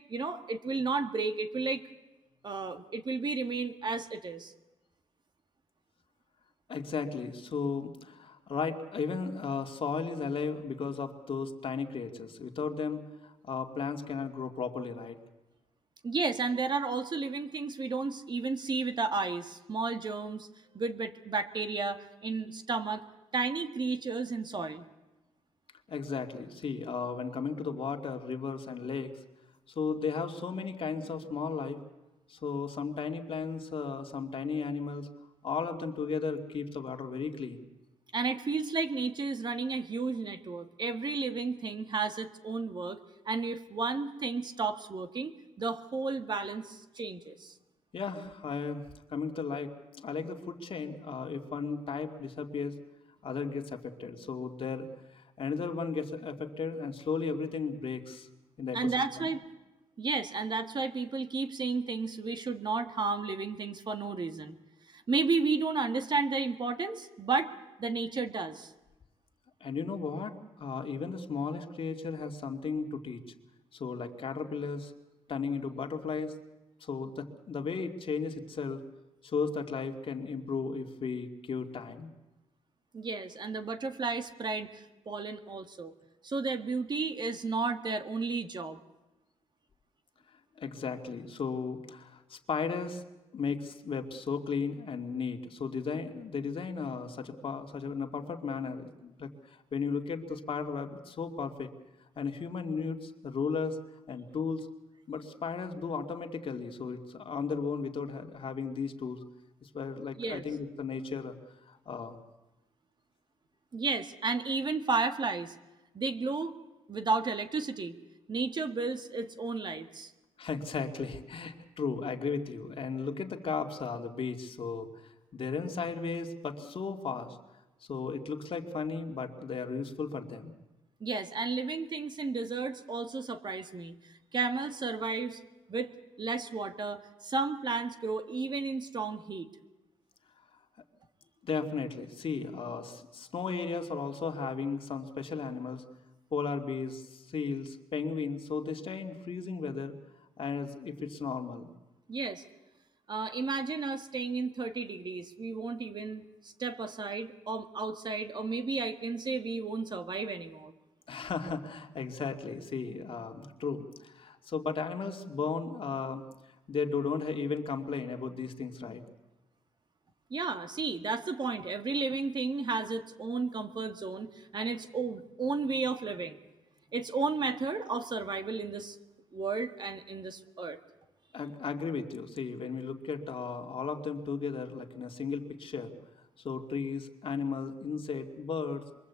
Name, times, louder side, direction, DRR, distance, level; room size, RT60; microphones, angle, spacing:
voice 1, 0.1-1.8 2.4-4.5 16.0-20.5 20.7-23.0 23.3-24.8 38.1-43.0 43.3-47.5 58.7-59.4 60.0-64.5 64.9-67.5 67.8-68.7 82.9-85.9 86.2-88.8 110.2-110.4 113.7-115.6 115.9-116.5 116.9-118.0 118.3-120.1 131.0-133.9 134.3-135.4 135.7-135.9 136.2-139.5 152.1-152.4 153.1-160.7 170.3-176.4 176.9-179.0 179.3-180.8, right 4 dB, 40° right, 7 dB, 1.8 m, -33 dB
voice 2, 6.7-15.2 25.9-29.1 29.8-31.8 32.3-35.1 35.4-37.7 47.9-48.8 49.1-52.8 53.2-58.3 58.6-59.3 69.6-73.2 73.7-74.9 75.3-76.4 76.8-78.8 79.2-82.1 90.6-93.0 93.3-101.7 102.2-103.8 104.1-104.7 105.1-109.2 109.6-111.4 111.7-112.2 120.4-127.4 127.9-130.5 141.4-145.8 146.3-149.9 150.4-151.7 161.1-166.2 166.7-169.0 181.3-185.9 186.4-188.8, left 5 dB, 50° left, 4 dB, 2.4 m, -35 dB
27.0 x 23.0 x 8.3 m, 1.0 s
cardioid pair, 120°, 11 cm